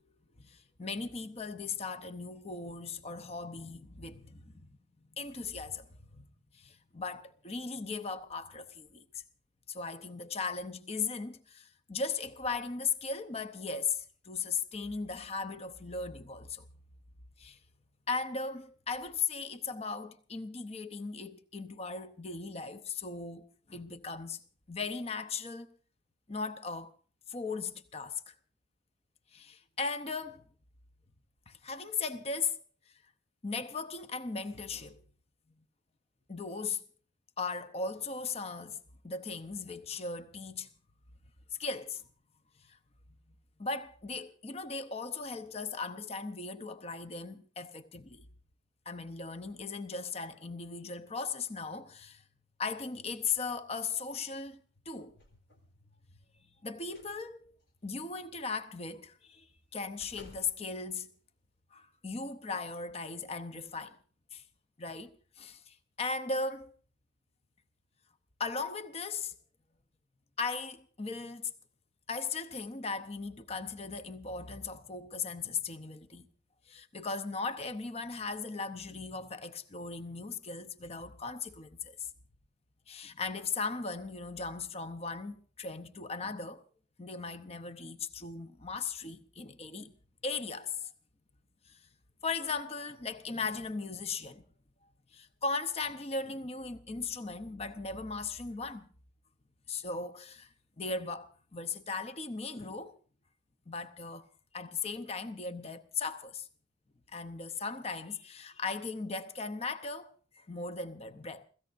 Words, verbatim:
Many people they start a new course or hobby with enthusiasm, but really give up after a few weeks. So I think the challenge isn't just acquiring the skill, but yes, to sustaining the habit of learning also. And um, I would say it's about integrating it into our daily life so it becomes very natural, not a forced task. And um, having said this, networking and mentorship, those are also some the things which uh, teach skills, but they you know they also helps us understand where to apply them effectively. I mean, learning isn't just an individual process now. I think it's a, a social too. The people you interact with can shape the skills you prioritize and refine, right? And um, along with this, I will I still think that we need to consider the importance of focus and sustainability because not everyone has the luxury of exploring new skills without consequences. And if someone, you know, jumps from one trend to another, they might never reach true mastery in any areas. For example, like imagine a musician constantly learning new in- instrument but never mastering one. So their va- versatility may grow, but uh, at the same time, their depth suffers. And uh, sometimes I think depth can matter more than bre- breadth.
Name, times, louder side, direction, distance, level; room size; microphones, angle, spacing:
voice 1, 0.4-4.8 5.2-5.9 6.2-6.3 6.5-9.2 9.7-16.7 17.4-17.6 18.1-24.4 24.7-25.7 26.3-26.9 27.3-28.3 29.3-30.5 31.5-32.6 33.4-35.0 36.3-36.8 37.4-40.7 41.6-42.0 42.7-42.8 43.6-48.3 48.9-52.2 52.6-54.6 54.9-55.1 56.6-57.6 57.8-59.5 59.7-61.1 61.7-64.0 64.3-64.4 64.8-66.8 68.4-69.4 70.4-71.5 72.1-76.3 76.7-82.1 82.9-86.6 87.0-89.9 90.2-90.9 91.7-91.9 92.2-94.4 95.1-98.9 99.7-100.5 100.8-103.0 103.7-104.3 104.5-106.5 107.1-111.4, left 4 dB, 35° left, 0.8 m, -38 dB
sound 1, 55.2-55.7 56.8-57.2 57.6-57.7 59.3-60.6 61.1-61.2, left 1 dB, 70° left, 3.9 m, -57 dB
29.5 x 17.0 x 2.6 m
head